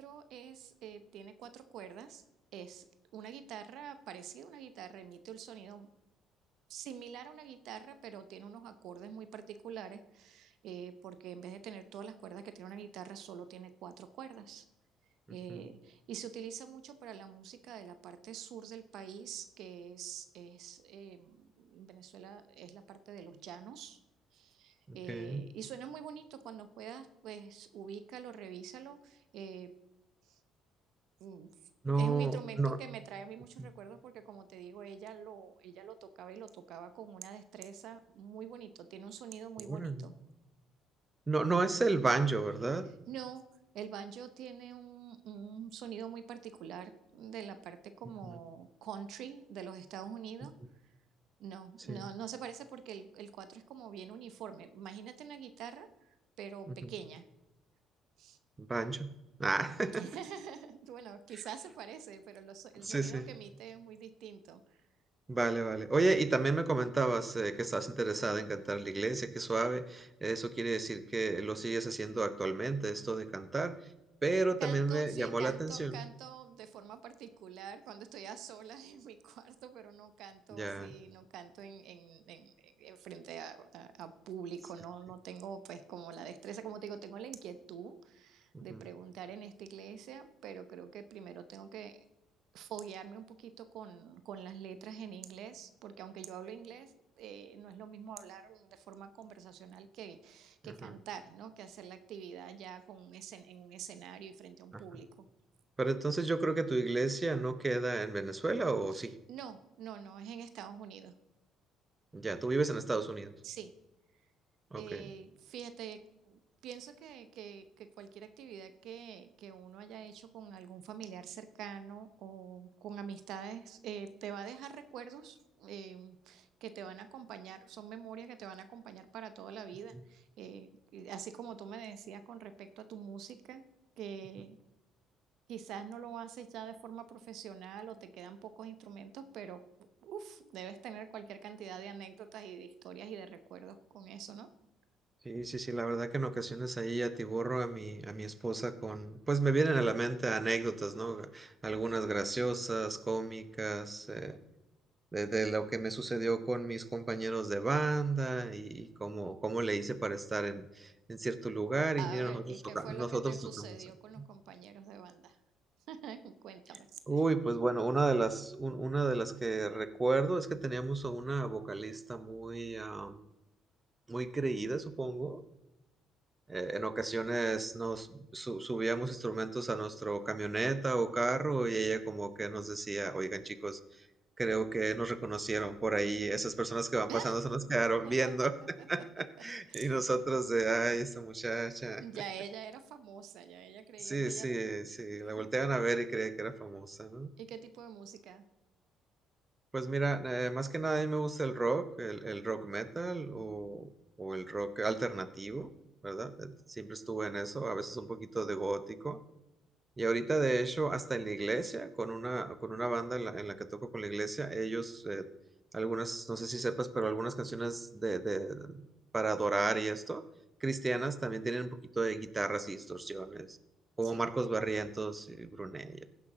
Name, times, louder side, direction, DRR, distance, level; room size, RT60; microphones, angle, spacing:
voice 1, 0.0-2.2 2.5-2.9 3.1-5.9 6.7-14.6 15.3-24.0 24.3-29.7 30.3-30.4 31.2-31.5 31.9-40.1 43.1-43.4 43.7-50.5 51.4-57.3 58.2-58.4 60.0-64.6 74.6-92.0 92.5-105.3 108.9-111.1 113.4-113.7 114.7-133.6 134.0-134.6 135.5-139.6 140.0-144.5 162.0-165.4 165.9-167.2 187.1-187.3 188.0-188.3 188.8-188.9 189.7-190.1 192.0-194.5 195.1-195.5 197.4-198.4 224.0-224.3, right 8 dB, 75° right, 11 dB, 0.7 m, -46 dB
voice 2, 24.9-25.5 31.8-32.8 33.6-33.7 39.6-40.1 41.3-42.9 48.3-48.4 51.9-52.0 56.7-56.9 58.6-60.1 62.8-63.3 65.3-73.8 74.2-76.1 80.5-80.9 88.5-88.8 100.6-100.9 104.7-104.8 105.8-109.2 112.1-113.3 114.7-115.0 145.2-154.4 155.1-163.7 164.2-164.3 167.1-173.3 174.1-175.4 176.5-183.8 184.4-192.0 194.0-197.3 199.7-203.9 204.2-205.7 206.0-209.2 210.0-215.3 215.7-218.8 219.1-220.2 220.6-223.6 224.0-226.1, right 3 dB, 25° right, 12 dB, 0.8 m, -33 dB
16.0 x 5.9 x 3.8 m, 0.96 s
supercardioid pair, 75°, 0 cm